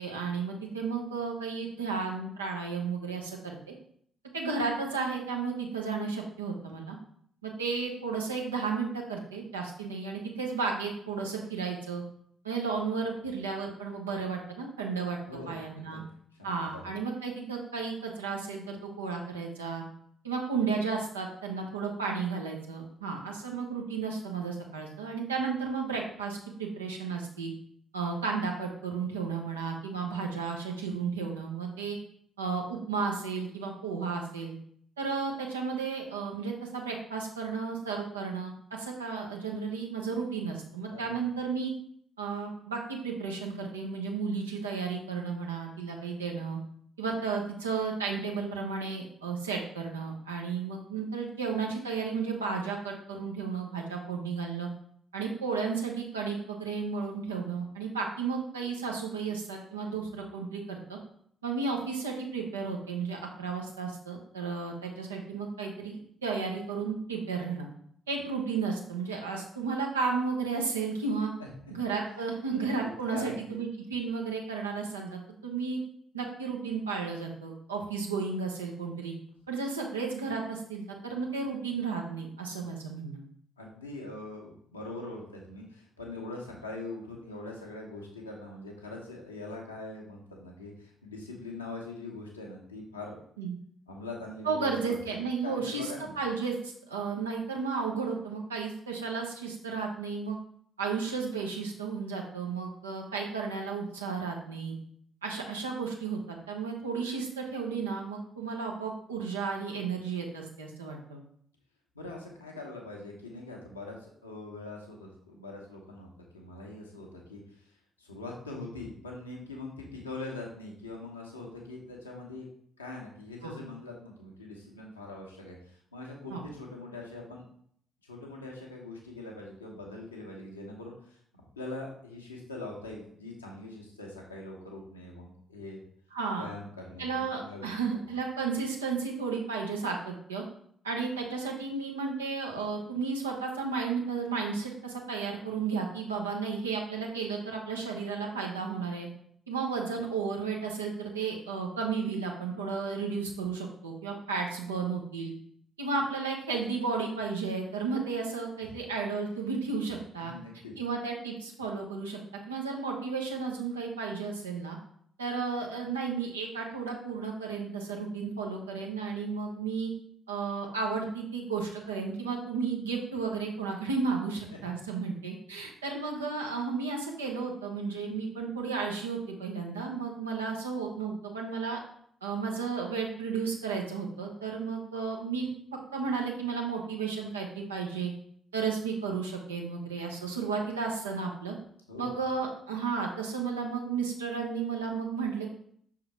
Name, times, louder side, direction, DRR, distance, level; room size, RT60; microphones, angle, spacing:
voice 1, 0.0-3.6 4.3-7.0 7.4-12.0 12.4-15.2 15.5-16.0 16.4-19.8 20.2-27.5 27.9-32.0 32.4-34.6 35.0-41.7 42.2-46.6 47.0-54.7 55.1-61.0 61.4-67.7 68.1-71.3 71.7-75.8 76.1-79.1 79.5-83.2 93.4-93.5 94.4-100.4 100.8-104.7 105.2-111.2 123.4-123.5 126.3-126.4 136.1-136.5 137.0-140.4 140.8-149.1 149.5-155.3 155.8-160.3 160.8-162.2 162.5-164.8 165.2-169.9 170.3-181.8 182.2-188.1 188.5-191.6 192.0-195.5, right 5 dB, 80° right, 1 dB, 0.8 m, -33 dB
voice 2, 15.3-16.8 40.9-41.2 71.4-71.5 72.5-73.6 83.6-93.2 93.9-95.0 95.4-96.1 111.9-116.1 116.3-117.4 118.0-122.5 122.8-127.5 128.0-131.2 131.6-135.8 136.4-137.7 158.6-158.7 160.3-160.7 174.5-174.6 191.9-192.2, left 2 dB, 85° left, -1 dB, 0.8 m, -42 dB
5.9 x 3.7 x 4.6 m, 0.64 s
figure-of-eight pair, 40°, 0 cm